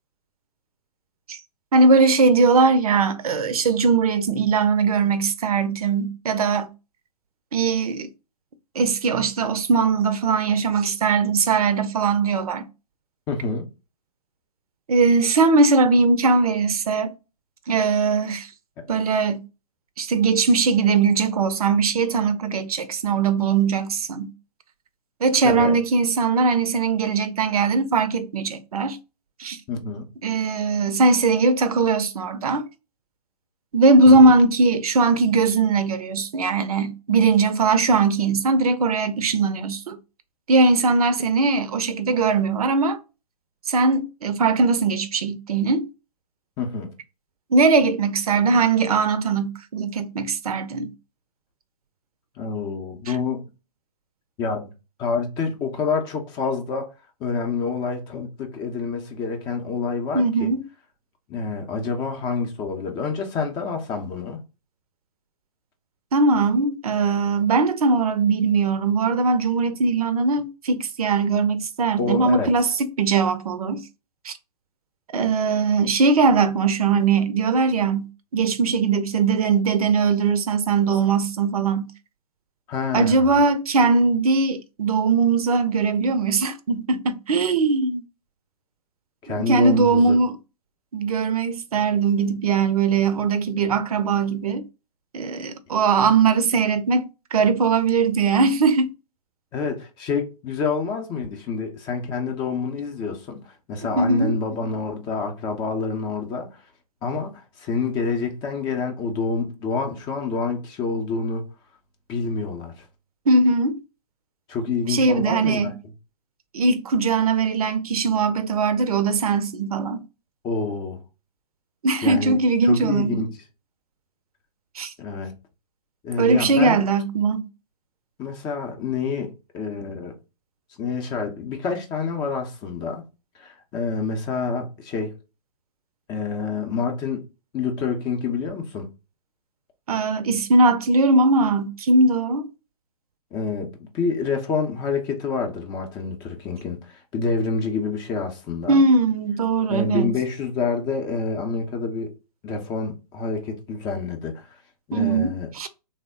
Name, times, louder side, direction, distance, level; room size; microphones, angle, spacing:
voice 1, 1.7-6.7 7.5-8.1 8.8-12.7 14.9-17.1 17.7-18.5 18.9-19.5 20.0-24.3 25.2-29.0 29.4-29.6 30.2-32.7 33.7-40.0 40.5-43.0 43.7-45.9 47.5-50.9 60.1-60.6 66.1-73.8 74.2-74.3 75.1-81.9 82.9-88.0 89.4-90.3 90.9-94.6 95.1-98.9 104.0-104.4 113.3-113.8 114.9-115.7 116.5-120.0 121.8-123.2 124.8-124.9 126.2-127.5 139.9-142.5 148.7-150.1 154.9-155.7, right 4 dB, 65° right, 0.5 m, -20 dB
voice 2, 13.3-13.7 18.8-18.9 25.4-25.8 29.7-30.1 34.0-34.3 46.6-46.9 52.4-53.5 54.4-54.7 55.0-56.9 57.2-60.5 61.3-64.4 72.0-72.6 80.8-81.0 82.7-83.4 89.2-90.2 99.5-106.6 107.0-111.5 112.1-112.9 114.5-115.8 120.4-121.0 122.0-123.4 125.0-125.4 126.0-126.9 128.2-130.1 130.8-133.1 133.4-135.2 136.1-137.2 137.5-138.9 143.3-148.9 149.7-152.1 152.4-154.6 154.9-155.5, left 4 dB, 20° left, 0.6 m, -27 dB
3.3 x 2.1 x 3.5 m
figure-of-eight pair, 125°, 20 cm